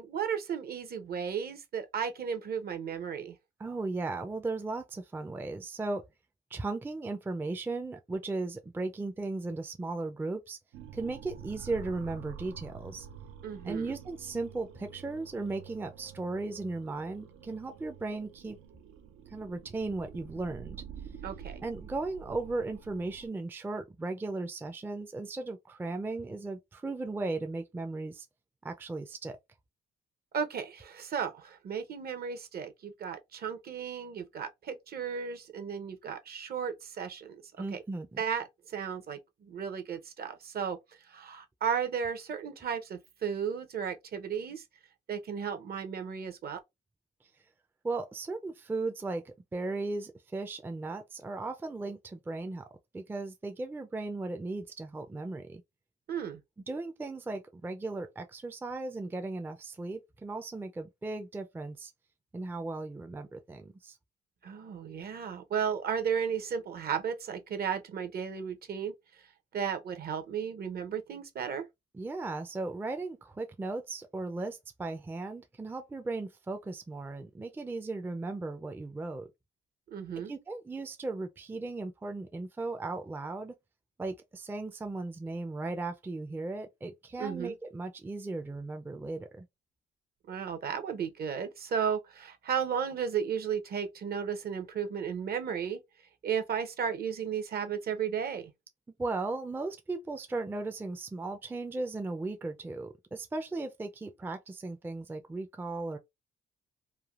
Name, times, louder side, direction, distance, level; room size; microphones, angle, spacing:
voice 1, 0.0-3.4 13.4-14.0 21.2-21.6 30.3-37.4 37.7-37.8 38.2-40.8 41.1-44.6 45.1-46.6 56.1-56.4 64.4-68.9 69.5-71.7 79.9-80.3 87.2-87.5 90.3-95.8 96.2-98.5, right 7 dB, 50° right, 0.7 m, -34 dB
voice 2, 3.6-6.0 6.5-10.6 10.9-13.1 13.6-18.6 19.3-20.8 21.6-28.3 28.6-29.4 37.6-38.1 47.8-52.6 52.9-55.6 56.7-61.9 62.3-64.0 71.9-79.3 80.3-83.5 84.0-89.5 99.0-106.0, right 3 dB, 10° right, 0.4 m, -36 dB
sound 1, 10.7-23.3, right 8 dB, 90° right, 0.6 m, -48 dB
3.2 x 2.1 x 2.3 m
cardioid pair, 90°, 20 cm